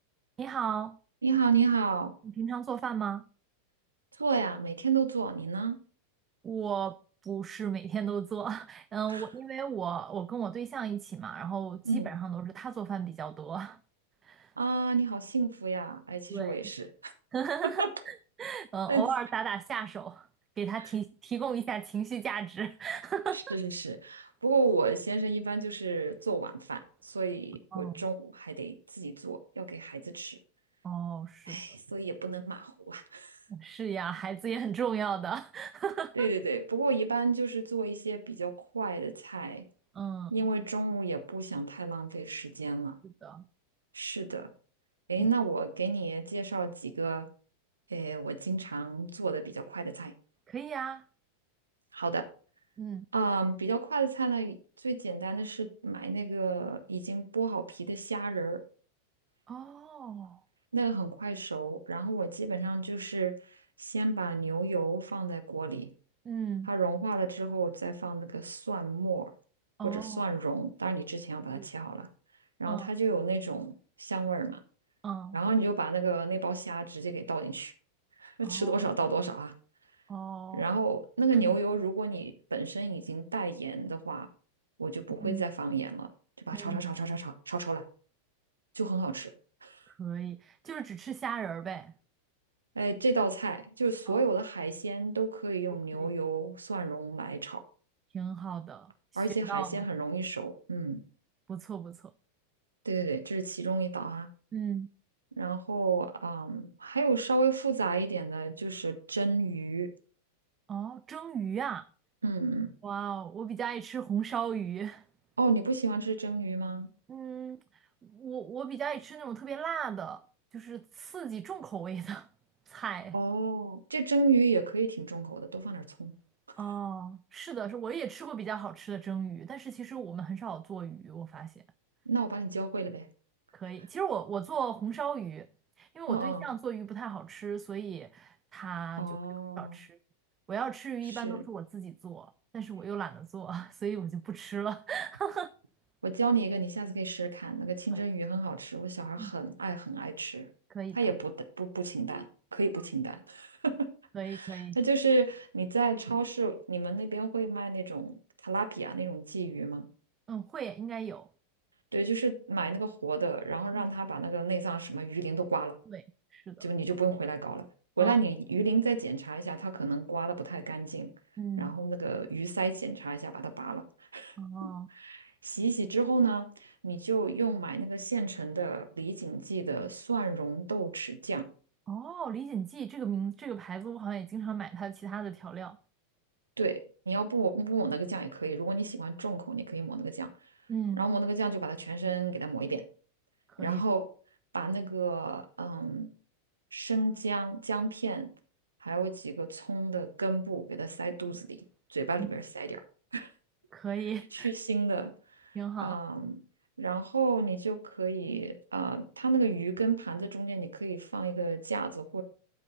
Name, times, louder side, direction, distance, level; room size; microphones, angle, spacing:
voice 1, 0.4-0.9 2.2-3.2 6.4-7.0 7.2-13.8 14.2-14.5 16.3-16.6 17.3-20.3 20.6-23.6 27.7-28.1 30.8-31.6 33.5-36.3 39.9-40.3 43.0-43.4 45.2-45.3 50.5-51.0 52.8-53.1 59.5-60.4 66.2-66.7 69.8-70.2 71.4-71.7 72.7-72.9 75.0-75.4 78.4-78.8 80.1-80.7 81.4-81.6 85.2-85.4 86.5-86.9 89.9-91.9 94.1-94.2 95.9-96.1 98.1-99.9 101.5-102.1 104.5-104.9 110.7-111.9 112.8-115.0 117.1-120.2 120.5-122.3 122.7-123.2 126.6-131.6 133.5-135.5 135.8-139.2 139.6-140.0 140.5-145.5 147.9-148.0 149.2-149.3 150.7-151.1 154.1-154.8 160.3-161.3 163.7-163.9 165.9-166.0 166.3-166.6 168.0-168.2 171.4-171.7 174.4-174.9 181.9-185.8 190.7-191.1 193.5-193.8 202.2-202.3 203.7-204.5 205.5-206.0, right 8 dB, 25° right, 0.4 m, -36 dB
voice 2, 1.2-2.1 4.2-5.8 9.1-9.2 11.9-12.1 14.6-17.1 17.8-17.9 18.9-19.0 23.5-30.4 31.5-33.4 36.2-39.6 40.3-43.0 43.9-44.5 45.1-47.3 47.9-50.1 51.9-52.2 53.1-58.6 60.7-63.3 63.8-65.9 66.7-69.3 69.8-72.1 72.6-74.6 75.3-77.7 78.2-79.5 80.5-84.3 84.8-86.1 86.5-87.8 88.7-89.3 89.6-89.8 92.8-97.6 99.2-101.0 102.8-104.3 105.4-109.9 112.2-112.7 115.4-116.9 123.1-126.1 132.1-133.0 136.1-136.5 139.0-139.8 141.1-141.4 146.0-150.5 150.9-151.3 151.6-153.9 154.3-158.1 158.4-159.9 161.9-165.7 166.6-167.7 168.0-171.1 171.6-173.8 174.1-174.4 174.9-181.5 186.6-190.3 191.0-192.8 193.6-194.1 194.5-196.1 196.7-198.3 198.8-201.6 201.9-202.8 203.1-203.3 204.3-205.1 205.8-206.4 206.8-212.2, right 4 dB, 75° right, 0.8 m, -31 dB
12.0 x 5.3 x 4.1 m
figure-of-eight pair, 90°, 0 cm